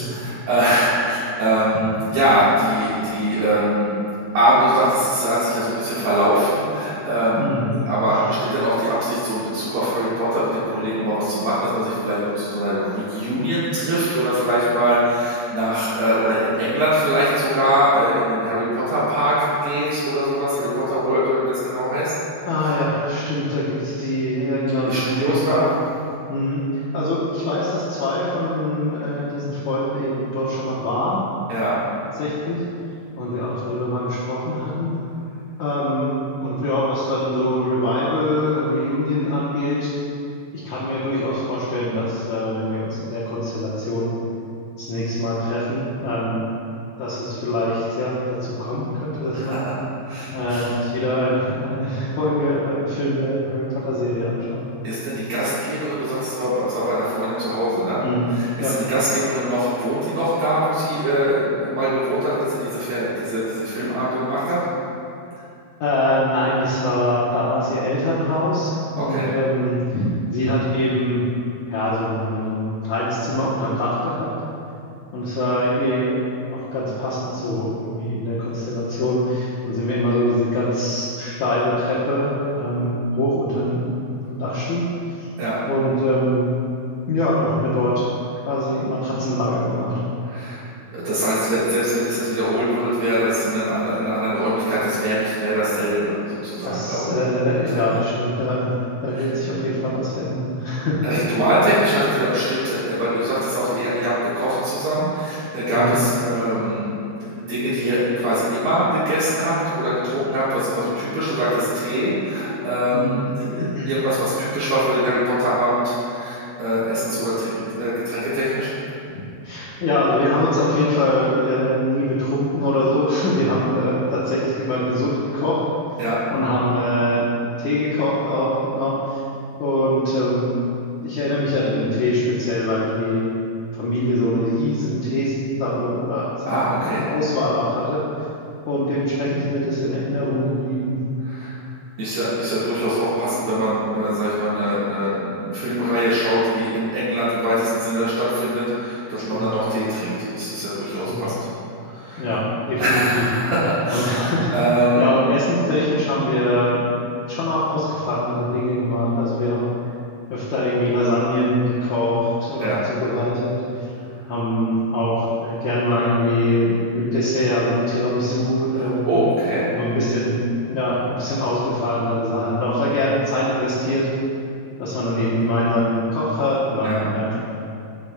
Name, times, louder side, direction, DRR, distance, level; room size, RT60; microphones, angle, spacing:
voice 1, 0.0-4.0 4.4-7.6 7.9-22.1 22.6-22.7 24.8-25.7 31.5-31.8 49.3-49.8 50.0-50.7 54.8-64.6 69.0-69.3 85.4-85.6 90.3-90.6 90.9-97.1 97.7-97.8 99.1-99.3 101.0-106.9 107.2-118.7 126.0-126.2 136.5-137.1 141.2-141.6 142.0-151.5 151.9-152.3 152.8-155.2 162.6-162.8 164.2-164.3 168.7-169.7 176.8-177.0, equal, 65° right, -11 dB, 3.7 m, -22 dB
voice 2, 7.4-7.7 22.4-25.6 26.3-31.2 32.2-32.6 33.2-34.9 35.6-39.9 40.6-44.1 44.8-46.4 47.0-49.6 50.3-54.6 58.0-58.2 58.6-58.7 65.8-71.2 71.7-74.3 75.1-76.1 76.4-84.8 85.7-86.5 87.1-88.0 88.4-90.0 96.6-98.7 99.0-101.1 105.7-106.0 112.9-113.2 113.7-113.9 119.4-125.6 126.3-127.3 127.6-129.2 129.6-130.6 131.0-133.3 133.7-135.3 135.6-138.0 138.6-141.0 149.3-149.5 151.0-151.2 152.2-153.2 153.9-154.5 154.9-156.9 157.3-159.6 160.3-163.9 164.3-169.1 169.8-170.4 170.7-174.1 174.8-177.3, left 1 dB, 75° left, -8 dB, 1.8 m, -23 dB
17.0 x 7.1 x 2.3 m, 2.5 s
omnidirectional pair, 5.1 m